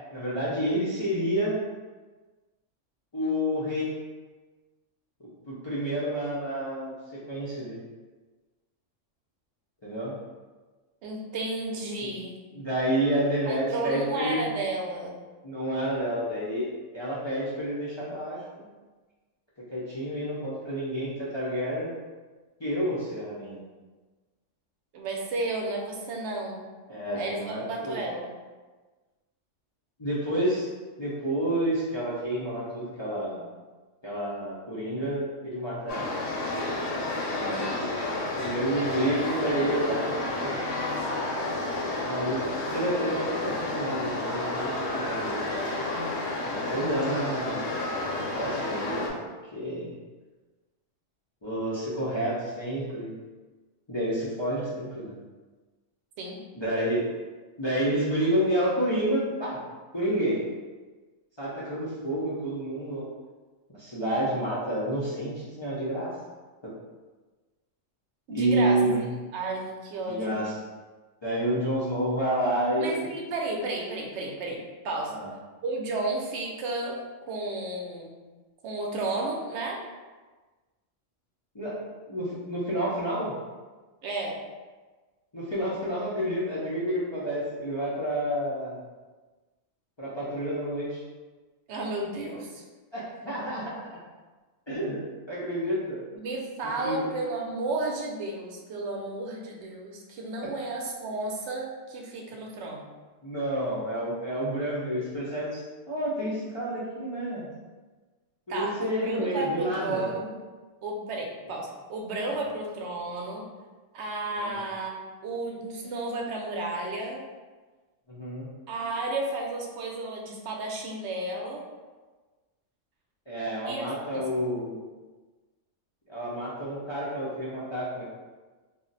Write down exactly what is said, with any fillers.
Na verdade, ele seria o rei, o primeiro na, na sequência ali, entendeu? Daí a O Daenerys trono pede não pra era ele, dela. não era dela, daí ela pede pra ele deixar baixo, pô. Fica quietinho aí, não conta pra ninguém que tá Targaryen, que eu vou ser a rainha. Vai ser eu, não é você não. É, Aí ele vai lá e mata tudo. ela. Depois, depois que ela queima lá tudo, que ela, que ela coringa, ele mata ela. Mas primeiro um beijo pra ele dar uma luta extremamente apaixonada, extremamente apaixonada. Não, não posso ir, porque vou ser correto sempre. Daí ele se foge sempre, né? Sim. Daí, daí eles brigam e ela coringa, tá, coringuei. Sai tacando fogo em todo mundo na cidade, mata inocentes, né, de graça. De graça, E sim. Ai, que de ódio. graça. Daí o Jon Snow vai lá Mas e. aí, peraí, peraí, peraí, peraí, peraí. Pausa. Ah, O John fica com, com o trono, né? na- no, no final, final, É. no final, final, acredita, adivinha o que que acontece? Ele vai pra, pra Patrulha da Noite. Ah, meu Deus. Acredita? Me falam, Acredita? pelo amor de Deus, pelo amor de Deus, que não é a Sansa que fica no trono. Não, é o, é o branco. Eles percebem assim, ó, tem esse cara aqui, né? Podia Tá, ser o ele, Bran daí vai do pro nada. trono. O, peraí, pausa. O Bran vai pro trono. Ah, A, o Snow vai pra muralha. uhum. A Arya faz as coisas de espadachim dela. É, ela E a mata Sansa. o. Ela mata um cara que ela queria matar, como é?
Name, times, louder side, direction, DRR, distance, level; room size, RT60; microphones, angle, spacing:
voice 1, 0.1-1.6 3.1-3.9 5.5-7.8 9.8-10.1 12.0-12.1 12.5-14.4 15.4-16.7 16.9-18.7 19.7-21.9 22.6-23.6 26.9-28.0 30.0-30.7 31.0-33.5 34.0-36.2 37.4-37.9 38.3-40.6 41.8-45.4 46.5-47.6 48.1-49.1 49.5-49.9 51.4-53.1 53.9-55.1 56.6-57.1 57.6-59.6 59.9-60.5 61.4-63.0 63.7-66.1 66.6-66.7 68.3-69.0 70.1-70.5 71.2-72.9 75.1-75.3 81.5-81.8 82.1-83.3 85.3-88.8 90.0-91.0 92.9-93.7 94.7-95.0 95.3-96.0 96.8-97.1 103.2-105.6 105.9-107.5 108.5-110.1 112.3-112.4 114.4-114.6 118.1-118.5 123.3-124.8 126.1-128.0, right 1 dB, 45° left, -9 dB, 0.3 m, -29 dB
voice 2, 11.0-12.4 13.5-15.2 24.9-26.6 27.1-28.3 56.2-56.4 68.3-68.8 69.3-70.4 72.8-75.2 75.6-77.0 77.3-78.2 78.6-79.8 84.0-84.4 91.7-92.6 96.2-102.8 108.5-110.4 110.8-113.5 113.9-117.2 118.7-121.7 123.6-123.9 124.1-124.2, right 2 dB, 65° right, 0 dB, 0.8 m, -32 dB
sound 1, 35.9-49.1, left 2 dB, 75° left, 1.0 m, -31 dB
2.4 x 2.0 x 3.8 m, 1.3 s
omnidirectional pair, 1.3 m